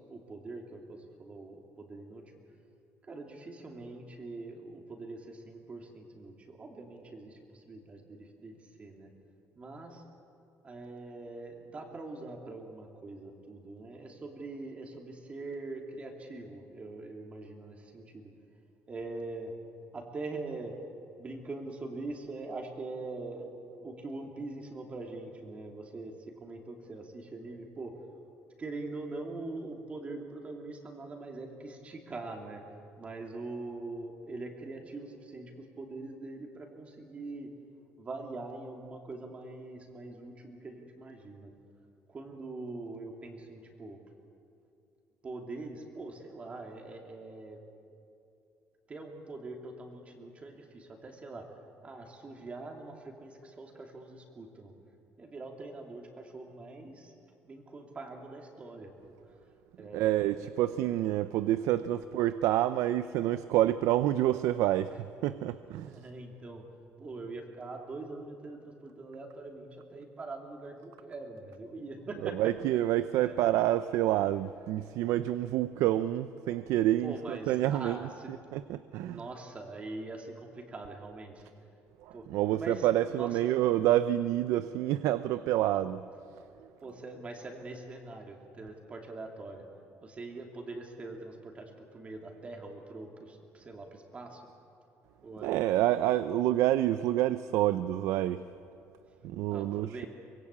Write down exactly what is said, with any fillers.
o poder, que é o que você falou, o poder inútil, cara, dificilmente o poderia ser cem por cento inútil. Obviamente existe a possibilidade dele, dele ser, né? Mas é, dá pra usar pra alguma coisa tudo, né? É sobre, é sobre ser criativo, eu, eu imagino nesse sentido. É, até brincando sobre isso, é, acho que é o que o One Piece ensinou pra gente, né? Você, você comentou que você assiste anime, pô, querendo ou não, o, o poder do protagonista nada mais é do que esticar, né? Mas o, ele é criativo o suficiente com os poderes dele pra conseguir variar em alguma coisa mais, mais útil do que a gente imagina. Quando eu penso em, tipo, poderes, pô, sei lá, é, é- é ter algum poder totalmente inútil é difícil. Até, sei lá, ah, assoviar numa frequência que só os cachorros escutam. Ia virar o treinador de cachorro mais bem co- pago da história. É, tipo assim, é poder se transportar, mas você não escolhe pra onde você vai. É, então, pô, eu ia ficar dois anos me teletransportando aleatoriamente até ir parar no lugar que eu quero, mas eu ia. Vai que, vai que você vai parar, sei lá, em cima de um vulcão sem querer Pô, mas, ah, instantaneamente. se... Nossa, aí ia ser complicado, realmente. Pô, Ou você mas, aparece no nossa, meio da avenida assim, atropelado. pô, sé- mas sério, nesse cenário, teleporte aleatório, você ia, poderia se teletransportar, tipo, pro meio da Terra ou pro, pro, sei lá, pro espaço? Ou aí É, não? a- a- lugares, lugares sólidos, vai. No, Ah, no tudo chão. bem.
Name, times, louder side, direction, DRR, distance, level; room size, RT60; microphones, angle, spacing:
voice 1, 0.0-2.2 3.0-9.1 9.5-10.0 10.6-18.3 18.9-19.5 19.9-20.8 21.2-27.9 28.6-32.6 33.0-37.5 38.0-41.5 42.1-44.0 45.2-47.6 48.9-51.5 51.8-54.7 55.2-57.1 57.4-58.9 59.8-60.3 64.9-65.0 65.8-66.6 67.0-72.5 73.1-73.4 77.0-78.3 78.9-81.4 82.1-82.2 82.5-83.4 86.8-89.7 90.0-94.4 95.2-95.5 99.5-100.1, right 2 dB, 25° right, 2 dB, 3.0 m, -43 dB
voice 2, 59.9-64.9 65.2-66.0 72.2-79.2 82.0-86.0 95.4-98.4 99.2-100.1, right 13 dB, 80° right, 12 dB, 0.6 m, -28 dB
24.5 x 21.0 x 8.5 m, 2.7 s
cardioid pair, 155°, 5 cm